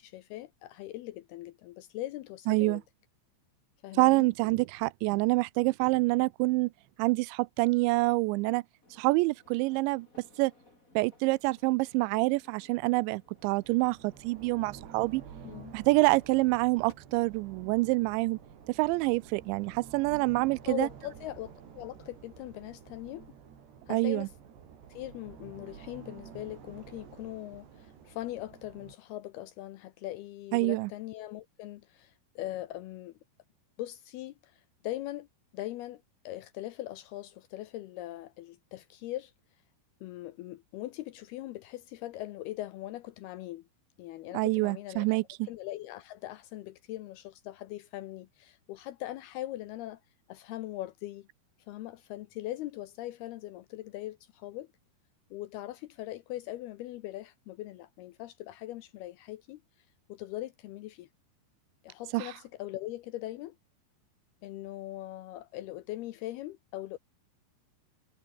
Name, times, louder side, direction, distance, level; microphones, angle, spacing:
voice 1, 0.0-2.8 3.8-4.3 15.4-15.7 20.6-23.3 23.9-24.3 24.9-33.1 33.8-35.3 35.5-39.3 40.0-43.7 44.0-45.2 45.5-50.0 50.3-51.3 51.7-54.7 55.3-59.6 60.1-61.1 61.8-63.6 64.4-67.0, left 15 dB, 75° left, 2.5 m, -41 dB
voice 2, 2.5-2.8 4.0-6.7 7.0-8.6 9.0-10.1 10.4-10.5 11.0-15.2 15.7-18.4 18.7-20.9 23.9-24.3 30.5-30.9 44.3-45.5 62.1-62.3, right 23 dB, 85° right, 2.9 m, -26 dB
sound 1, 8.8-16.9, left 2 dB, 20° left, 5.5 m, -61 dB
sound 2, 13.3-29.0, right 7 dB, 70° right, 5.9 m, -50 dB
omnidirectional pair, 5.1 m